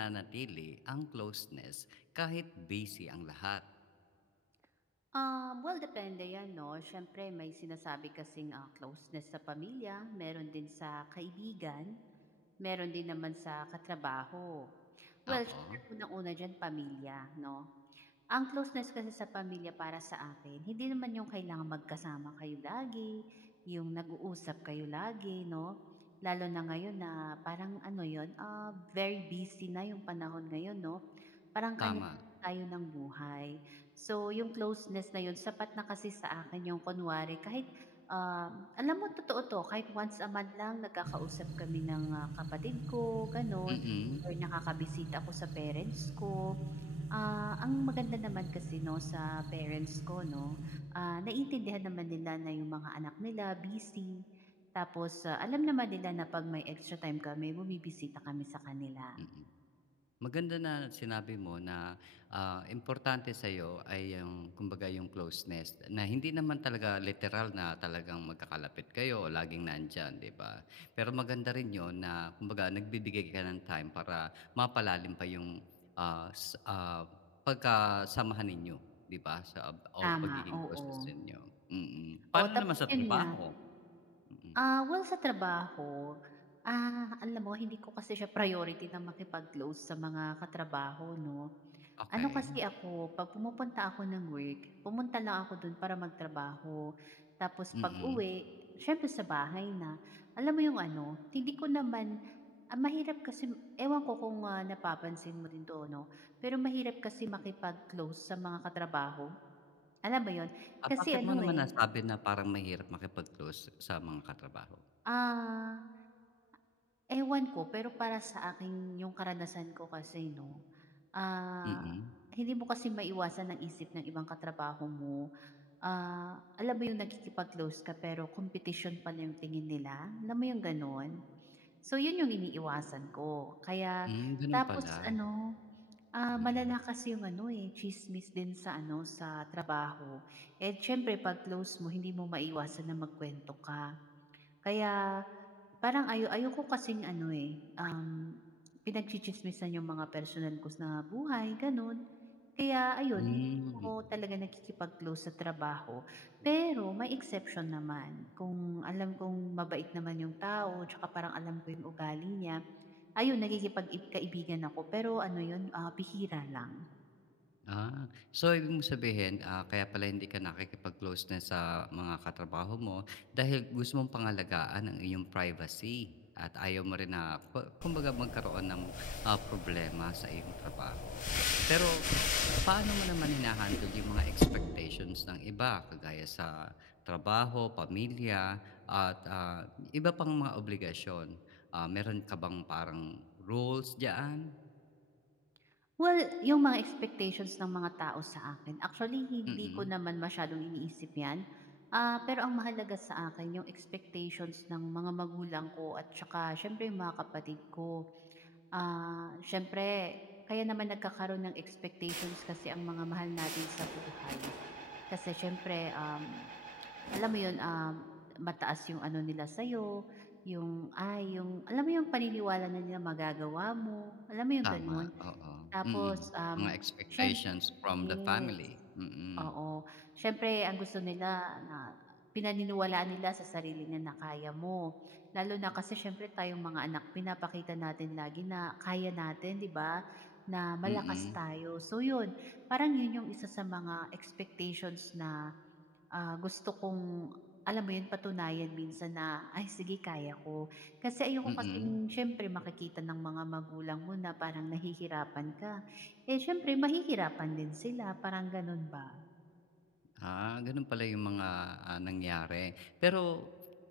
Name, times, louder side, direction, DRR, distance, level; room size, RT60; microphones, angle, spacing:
voice 1, 0.0-3.6 15.3-15.8 31.8-32.2 43.7-44.3 59.2-59.4 60.2-75.6 76.0-77.1 77.5-78.8 79.1-83.5 84.3-84.6 92.0-92.6 97.7-98.2 110.8-110.9 111.2-114.7 121.6-122.1 134.0-135.2 136.4-136.7 153.2-153.9 167.6-182.1 182.7-194.5 199.5-199.9 224.6-226.3 226.6-226.9 227.2-229.6 240.8-241.4 251.4-252.0 260.2-263.5, left 7 dB, 70° left, 20 dB, 0.4 m, -37 dB
voice 2, 5.1-12.0 12.6-14.7 15.0-15.5 15.9-17.7 17.9-25.8 26.2-32.0 32.4-43.8 44.2-46.6 47.1-54.2 54.7-59.3 80.0-81.1 82.3-82.5 82.9-83.4 84.5-86.3 86.6-91.5 91.8-94.6 94.8-98.4 98.8-102.3 102.7-109.4 110.0-111.7 115.0-115.8 117.1-120.6 121.1-122.0 122.3-125.5 125.8-131.2 131.8-134.7 135.0-135.6 136.1-144.0 144.6-145.2 145.8-148.4 148.9-152.0 152.6-153.4 153.8-162.6 163.2-166.9 196.0-196.9 197.2-201.7 201.9-203.8 204.1-208.0 208.3-210.2 210.5-211.8 212.0-214.8 215.1-216.5 217.1-218.0 218.4-225.3 225.7-226.7 227.1-227.4 227.9-228.5 229.4-232.0 232.3-244.3 244.6-245.5 246.1-247.3 247.7-259.2, right 1 dB, 10° right, 13 dB, 0.6 m, -39 dB
sound 1, 41.0-50.8, right 2 dB, 70° right, 1.3 m, -42 dB
sound 2, 177.8-184.5, left 4 dB, 40° left, 0.9 m, -35 dB
sound 3, 212.1-217.2, right 2 dB, 40° right, 2.6 m, -46 dB
23.0 x 17.5 x 8.2 m, 2.9 s
head